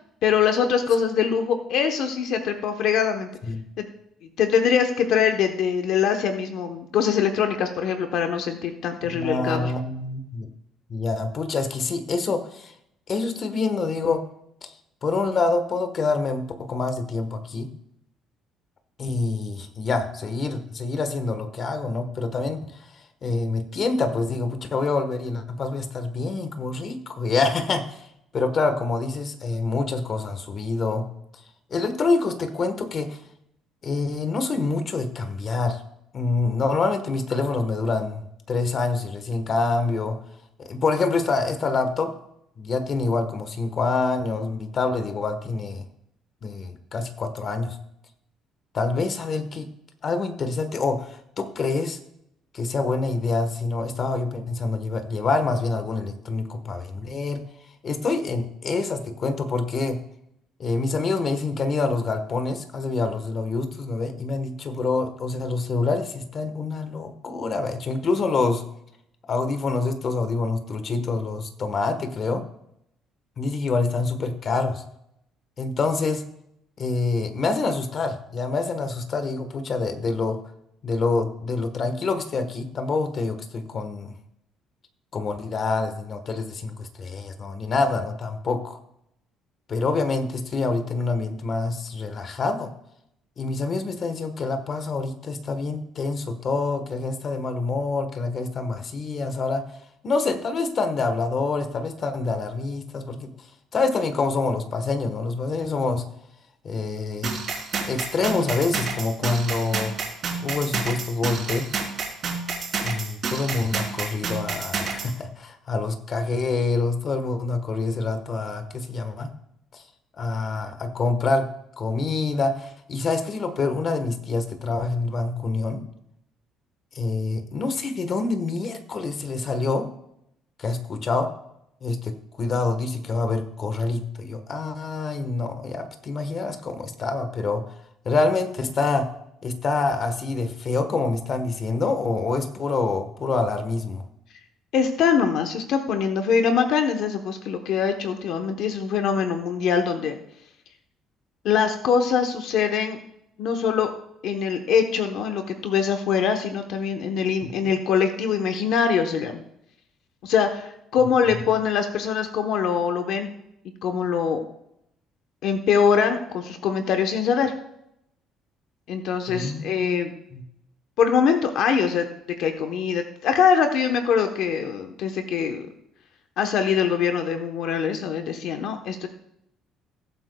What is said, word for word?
Pero las otras cosas de lujo, eso sí se ha trepado fregadamente. Sí. Te, te tendrías que traer de, de, del Asia mismo cosas electrónicas, por ejemplo, para no sentir tan terrible el cable. Ah, ya, pucha, es que sí, eso, eso estoy viendo, digo, por un lado puedo quedarme un poco más de tiempo aquí y ya, seguir, seguir haciendo lo que hago, ¿no? Pero también eh, me tienta, pues digo, pucha, voy a volver y en La Paz voy a estar bien, como rico, ya. Pero claro, como dices, eh, muchas cosas han subido. Electrónicos, te cuento que eh, no soy mucho de cambiar. Mm, Normalmente mis teléfonos me duran tres años y recién cambio. Eh, por ejemplo, esta, esta laptop ya tiene igual como cinco años, mi tablet igual tiene eh, casi cuatro años. Tal vez a ver qué, algo interesante, o tú crees que sea buena idea, si no, estaba yo pensando llevar, llevar más bien algún electrónico para vender. Estoy en esas, te cuento, porque eh, mis amigos me dicen que han ido a los galpones, has debido a los de los Justus, ¿no ve? Y me han dicho, bro, o sea, los celulares están una locura, de hecho, incluso los audífonos, estos audífonos truchitos, los tomate, creo, dicen que igual están súper caros. Entonces, eh, me hacen asustar, ya me hacen asustar y digo, pucha, de, de lo, de lo, de lo tranquilo que estoy aquí, tampoco te digo que estoy con comodidades, ni en hoteles de cinco estrellas, no, ni nada, no, tampoco. Pero obviamente estoy ahorita en un ambiente más relajado. Y mis amigos me están diciendo que La Paz ahorita está bien tenso todo, que la gente está de mal humor, que las calles están vacías. Ahora, no sé, tal vez están de habladores, tal vez están de alarmistas, porque sabes también cómo somos los paseños, ¿no? Los paseños somos eh, extremos a veces, como cuando hubo el supuesto golpe y todo el mundo ha corrido a, a los cajeros, todo el mundo ha corrido ese rato a, ¿qué se llama? A, a comprar comida. Y sabes qué es lo peor, una de mis tías que trabaja en el Banco Unión, eh, no sé de dónde miércoles se le salió, que ha escuchado, este, cuidado, dice que va a haber corralito. Y yo, ay, no, ya, pues te imaginarás cómo estaba, pero realmente está, está así de feo como me están diciendo, o, o es puro, puro alarmismo. Está nomás, se está poniendo feo. Y lo bacán es eso, pues que lo que ha hecho últimamente es un fenómeno mundial donde las cosas suceden no solo en el hecho, ¿no? En lo que tú ves afuera, sino también en el, in- en el colectivo imaginario, se llama. O sea, cómo le ponen las personas, cómo lo, lo ven y cómo lo empeoran con sus comentarios sin saber. Entonces, Mm. eh, por el momento hay, o sea, de que hay comida. A cada rato yo me acuerdo que desde que ha salido el gobierno de Evo Morales, ¿no? Decía, no, esto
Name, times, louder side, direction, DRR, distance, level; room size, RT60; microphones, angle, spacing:
voice 1, 0.2-3.3 3.8-3.9 4.4-9.7 144.7-150.2 151.4-153.0 153.4-153.9 154.2-159.4 160.2-163.3 163.8-164.4 165.4-167.5 168.9-170.1 171.0-172.1 172.4-175.6 176.4-179.1, left 7 dB, 70° left, 6 dB, 1.0 m, -23 dB
voice 2, 9.0-10.5 10.9-12.7 13.1-14.2 14.6-14.7 15.0-17.7 19.0-28.1 28.3-31.1 31.7-33.2 33.8-35.8 36.1-40.2 40.6-42.1 42.6-45.8 46.4-47.8 48.7-49.7 50.0-52.0 52.5-57.4 57.8-60.0 60.6-68.6 69.3-72.4 73.4-74.8 75.6-76.3 76.8-80.4 80.8-84.2 85.1-88.8 89.7-92.7 93.4-99.6 100.0-103.5 103.7-106.1 106.6-107.4 107.9-110.0 110.4-111.7 112.8-119.3 119.7-119.8 120.2-121.5 121.8-125.8 126.9-129.9 130.6-131.3 131.8-137.6 138.0-139.1 139.4-144.0 157.4-157.7 161.3-161.4 169.3-169.7 170.3-170.4, left 3 dB, 40° left, 8 dB, 1.2 m, -26 dB
sound 1, 107.2-115.1, right 4 dB, 45° right, 3.3 m, -29 dB
19.5 x 7.9 x 2.3 m, 0.77 s
cardioid pair, 125°, 0 cm